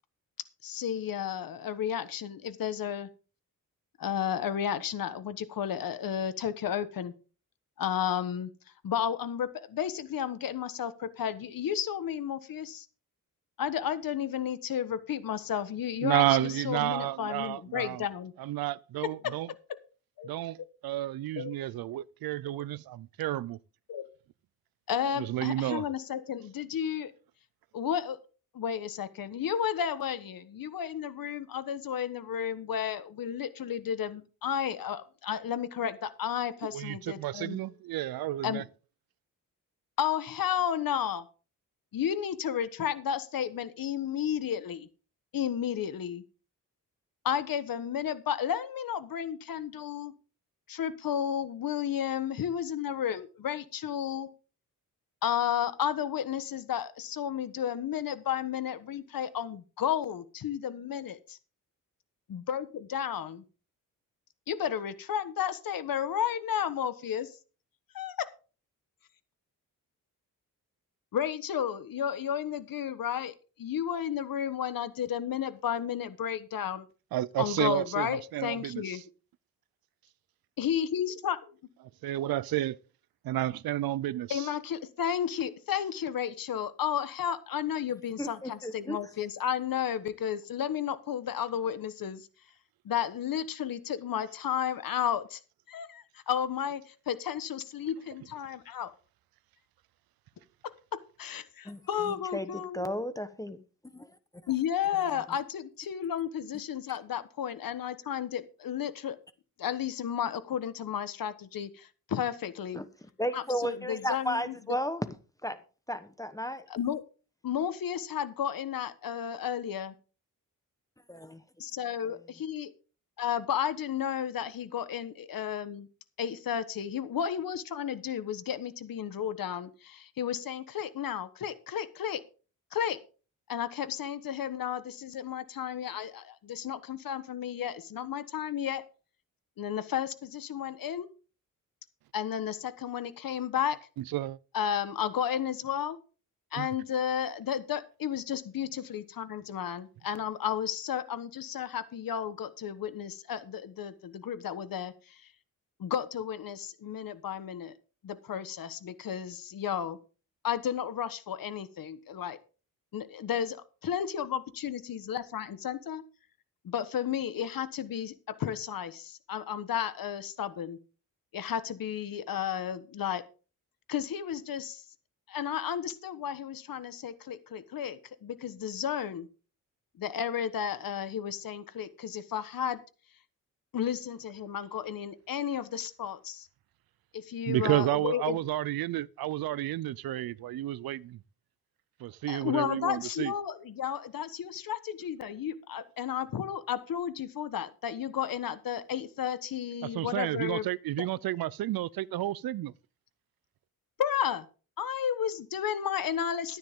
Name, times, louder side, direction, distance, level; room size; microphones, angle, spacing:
voice 1, 0.6-3.1 4.0-7.1 7.8-8.5 8.8-12.9 13.6-18.3 19.2-19.3 20.2-20.3 21.4-21.6 23.9-24.0 24.9-27.1 27.7-28.2 28.5-37.6 38.4-38.6 40.0-41.3 41.9-44.9 45.3-46.2 47.2-50.1 50.7-54.3 55.2-61.4 62.3-63.4 64.5-67.4 67.9-68.3 71.1-76.9 77.4-79.0 80.6-81.4 84.3-92.3 92.8-95.4 95.7-98.9 101.2-102.9 104.5-109.2 109.6-112.8 113.3-114.6 116.7-117.0 117.4-119.9 121.6-122.7 123.2-125.9 126.2-132.2 132.7-133.0 133.5-138.8 139.6-141.1 142.1-143.8 144.5-146.0 146.5-155.3 155.8-157.7 158.0-160.0 160.4-162.4 162.9-166.0 166.6-170.8 171.3-173.2 173.9-174.8 175.3-179.3 180.0-182.8 183.7-186.5 187.1-188.4 192.3-200.7 201.0-201.1 204.0-204.4 204.8-206.6, left 9 dB, 75° left, 1.3 m, -32 dB
voice 2, 16.0-18.0 18.4-19.5 20.2-23.6 25.2-25.8 36.7-38.6 77.1-78.8 82.0-82.8 83.2-84.4 144.1-144.4 146.6-146.7 187.5-191.2 192.0-193.3 199.9-202.7, right 14 dB, 90° right, 0.5 m, -31 dB
voice 3, 88.2-89.0 101.6-103.6 103.9-104.1 112.7-112.8 113.2-115.1 115.4-115.6 115.9-116.7 121.1-121.4, equal, 10° left, 1.1 m, -34 dB
13.0 x 10.5 x 3.7 m
cardioid pair, 115°, 35 cm